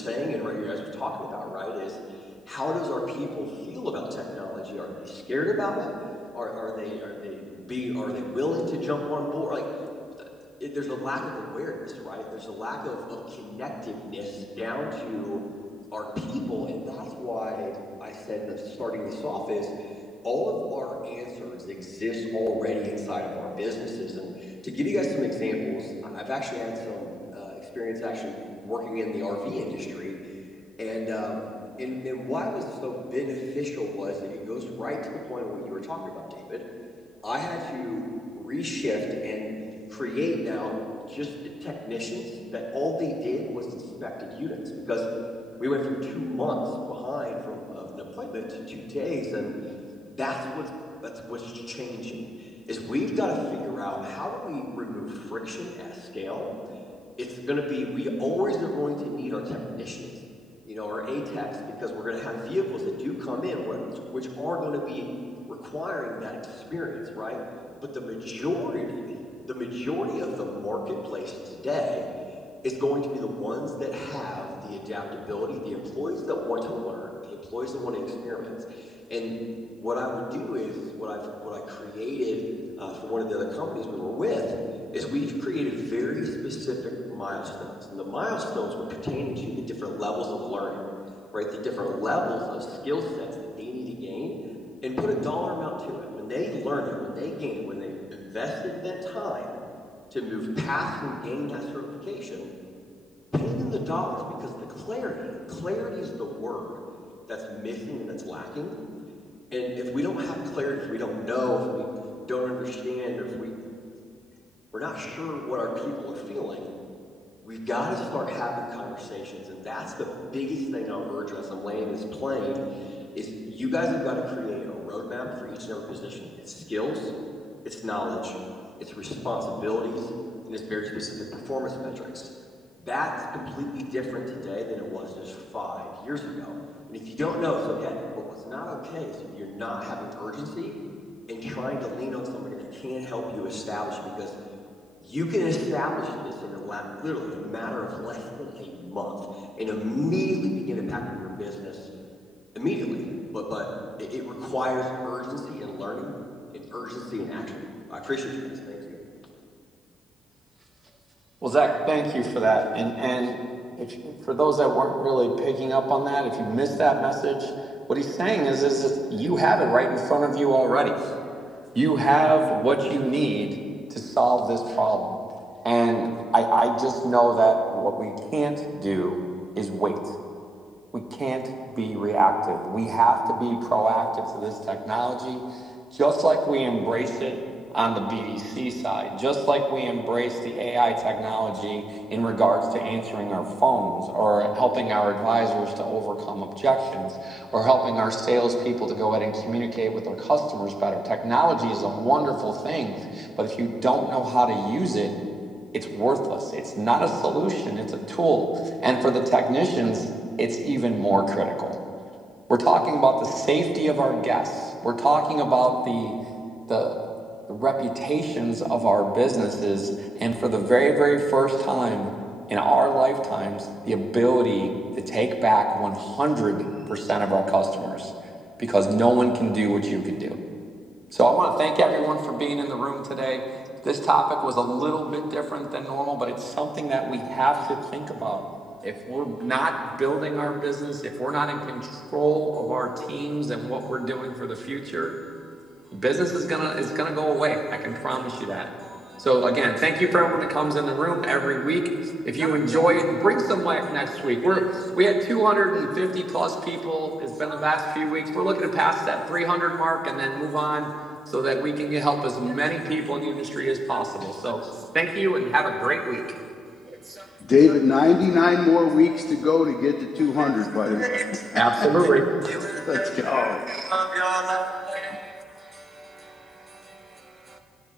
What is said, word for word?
saying and what you guys are talking about, right, is how does our people feel about technology? Are they scared about it? Are, are they are they being are they willing to jump on board? Like, it, there's a lack of awareness, right? There's a lack of, of connectiveness down to our people, and that's why I said that starting this off is all of our answers exist already inside of our businesses. And to give you guys some examples, I've actually had some uh, experience actually working in the R V industry, and um, and, and why it was so beneficial was that it goes right to the point of what you were talking about, David. I had to reshift and create now just technicians that all they did was inspected units, because we went from two months behind from uh, an appointment to two days, and that's what's that's what's changing. Is we've got to figure out how do we remove friction at scale. It's going to be, we always are going to need our technicians, you know, our A techs, because we're going to have vehicles that do come in, which are going to be requiring that experience, right? But the majority, the majority of the marketplace today is going to be the ones that have the adaptability, the employees that want to learn, the employees that want to experiment. And what I would do is, what I what I created uh, for one of the other companies we were with, is we created very specific milestones. And the milestones were pertaining to the different levels of learning, right? The different levels of skill sets that they need to gain, and put a dollar amount to it. When they learn it, when they gain it, when they invested that time to move past and gain that certification, pay them the dollars, because the clarity, clarity is the word that's missing and that's lacking. And if we don't have clarity, if we don't know, if we don't understand, if we, we're not sure what our people are feeling, we've got to start having conversations. And that's the biggest thing I'll urge as I'm laying this plane, is you guys have got to create a roadmap for each and every position. It's skills, it's knowledge, it's responsibilities, and it's very specific performance metrics. That's completely different today than it was just five years ago. And if you don't know, it's okay. But what's not okay is if you're not having urgency and trying to lean on somebody that can help you establish, because you can establish this in a literally a matter of less than a month and immediately begin impacting your business immediately. But but it, it requires urgency in learning and urgency in action. I appreciate you guys. Thank you. Well, Zach, thank you for that. And and if, for those that weren't really picking up on that, if you missed that message, what he's saying is, is you have it right in front of you already. You have what you need to solve this problem. And I, I just know that what we can't do is wait. We can't be reactive. We have to be proactive to this technology, just like we embrace it on the B D C side, just like we embrace the A I technology in regards to answering our phones, or helping our advisors to overcome objections, or helping our salespeople to go ahead and communicate with their customers better. Technology is a wonderful thing, but if you don't know how to use it, it's worthless. It's not a solution, it's a tool. And for the technicians, it's even more critical. We're talking about the safety of our guests. We're talking about the, the The reputations of our businesses, and for the very, very first time in our lifetimes, the ability to take back one hundred percent of our customers, because no one can do what you can do. So I want to thank everyone for being in the room today. This topic was a little bit different than normal, but it's something that we have to think about. If we're not building our business, if we're not in control of our teams and what we're doing for the future, business is gonna is gonna go away. I can promise you that. So again, thank you for everyone that comes in the room every week. If you enjoy it, bring some life next week. We're we had two hundred fifty plus people. It's been the last few weeks. We're looking to pass that three hundred mark and then move on, so that we can help as many people in the industry as possible. So thank you and have a great week. David, ninety-nine more weeks to go to get to two hundred, buddy. Absolutely. Let's go.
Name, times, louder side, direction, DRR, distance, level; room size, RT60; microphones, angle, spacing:
voice 1, 0.0-5.9 6.3-9.6 10.6-15.4 15.9-17.7 18.0-19.9 20.2-30.4 30.8-35.0 35.3-36.6 37.2-38.0 38.3-39.5 39.9-40.8 41.1-41.3 41.6-44.6 44.9-45.1 45.6-49.5 50.1-50.6 51.0-56.5 57.2-60.2 60.6-63.8 64.1-65.0 65.5-67.4 67.8-69.1 69.4-72.0 72.6-79.3 79.8-82.4 82.8-84.6 84.9-88.8 89.0-90.8 91.3-93.3 93.6-94.3 94.8-99.6 100.1-102.5 103.3-106.7 107.3-108.8 109.5-111.9 112.2-113.5 114.7-116.7 117.4-127.1 127.6-128.4 128.8-130.1 130.4-132.3 132.8-136.5 136.9-140.7 141.3-144.3 145.0-151.9 152.5-153.7 154.0-156.1 156.5-159.0, left 1 dB, 15° left, -4 dB, 3.2 m, -31 dB
voice 2, 161.4-163.4 163.8-167.5 167.9-171.1 171.7-173.5 173.9-175.2 175.6-179.2 179.6-180.1 180.9-181.4 181.8-185.6 185.9-187.4 187.7-205.1 205.7-208.5 208.8-210.1 210.4-211.8 212.5-216.2 216.7-217.0 217.5-219.9 220.2-222.1 222.5-228.1 228.6-230.4 231.1-233.4 233.8-238.4 238.8-245.1 245.9-264.7 264.9-266.4 266.8-267.3 267.7-267.8 270.2-277.6, right 2 dB, 30° right, 4 dB, 1.4 m, -24 dB
voice 3, 267.4-271.1 271.5-271.6 272.9-273.6, left 5 dB, 40° left, 5 dB, 0.6 m, -20 dB
17.0 x 11.5 x 3.6 m, 2.2 s
cardioid pair, 90°, 0 cm